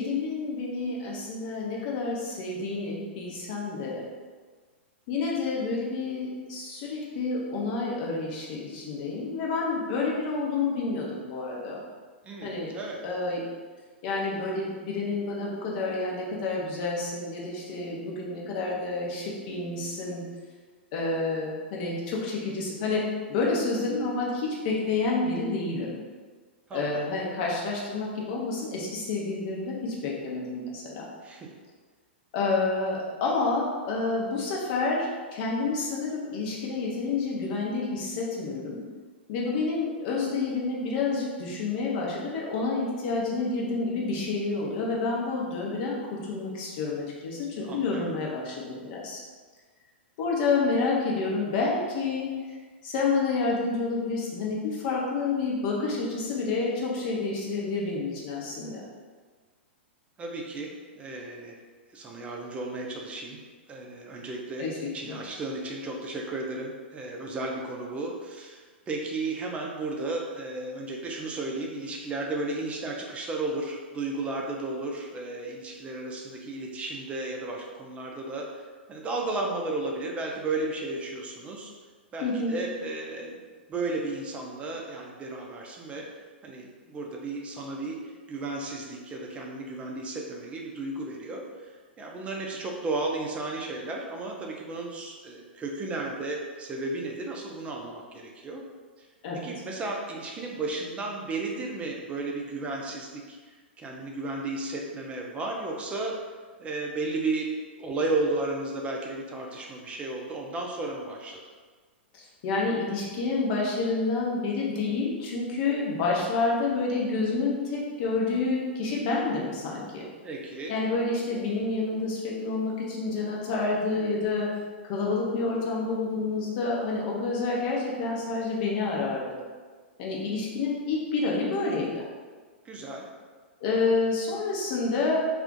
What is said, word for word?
Birimin beni aslında ne kadar sevdiğini bilsem de yine de böyle bir sürekli onay arayışı içindeyim ve ben böyle biri olduğumu bilmiyordum bu arada. Hımm, Hani, evet. eee, yani, böyle birinin bana bu kadar "Ya, ne kadar güzelsin." ya da, işte, "Bugün ne kadar da şık giyinmişsin." eee, hani, "Çok çekicisin." Hani, böyle sözleri normalde hiç bekleyen biri değilim. Eee, Tamam. hani, karşılaştırmak gibi olmasın, eski sevgililerimden hiç beklemedim mesela. Eee, ama, eee, bu sefer kendimi sanırım ilişkide yeterince güvende hissetmiyorum ve bu benim öz değerimi birazcık düşürmeye başladı ve ona ihtiyacına girdim gibi bir şeyler oluyor ve ben bu döngüden kurtulmak istiyorum açıkçası çünkü Anlıyorum. yorulmaya başladım biraz. Burada merak ediyorum, belki sen bana yardımcı olabilirsin. Hani, bir farklı bir bakış açısı bile çok şey değiştirebilir benim için aslında. Tabii ki, eee, sana yardımcı olmaya çalışayım. Eee, öncelikle içini Teşekkürler. açtığın için çok teşekkür ederim. Eee, özel bir konu bu. Peki, hemen burada, eee, öncelikle şunu söyleyeyim, ilişkilerde böyle inişler çıkışlar olur, duygularda da olur, eee, ilişkiler arasındaki iletişimde ya da başka konularda da, hani, dalgalanmalar olabilir. Belki böyle bir şey yaşıyorsunuz. Hı Belki hı. de, eee, böyle bir insanla, yani, berabersin ve, hani, burada bir sana bir güvensizlik ya da kendini güvende hissetmeme gibi bir duygu veriyor. Ya, bunların hepsi çok doğal, insani şeyler ama tabii ki bunun s eee, kökü nerede, sebebi nedir? Asıl bunu anlamak gerekiyor. Peki, Evet. mesela ilişkinin başından beridir mi böyle bir güvensizlik, kendini güvende hissetmeme var yoksa, eee, belli bir olay oldu aranızda, belki de bir tartışma, bir şey oldu, ondan sonra mı başladı? Yani, ilişkinin başlarından beri değil çünkü başlarda, böyle, gözümün tek gördüğü kişi bendim sanki. Peki. Yani, böyle, işte, benim yanımda sürekli olmak için can atardı ya da kalabalık bir ortamda olduğumuzda, hani, o gözler gerçekten sadece beni arardı. Hani, ilişkinin ilk bir ayı böyleydi. Güzel. Eee, sonrasında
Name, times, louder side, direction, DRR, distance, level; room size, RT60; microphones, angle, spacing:
voice 1, 0.0-4.0 5.1-11.8 12.4-12.7 13.0-13.4 14.0-20.3 20.9-26.0 26.7-31.1 32.3-38.8 39.3-49.2 50.2-52.3 52.8-58.8 64.6-65.2 82.2-82.6 99.2-99.5 112.1-120.0 120.7-124.5 124.8-129.4 130.0-132.1 133.6-135.3, left 3 dB, 50° left, -3 dB, 0.8 m, -29 dB
voice 2, 12.2-13.0 26.7-27.1 31.2-31.5 47.6-48.1 60.2-61.6 61.9-63.4 63.7-64.7 64.9-78.6 78.9-81.7 82.1-83.4 83.7-86.1 86.4-88.0 88.3-91.7 92.0-98.6 99.0-99.1 99.3-103.4 103.8-106.2 106.6-107.5 107.8-111.4 120.2-120.7 132.6-133.1, right 2 dB, 20° right, 0 dB, 0.5 m, -34 dB
2.5 x 2.4 x 3.7 m, 1.5 s
figure-of-eight pair, 105°, 6 cm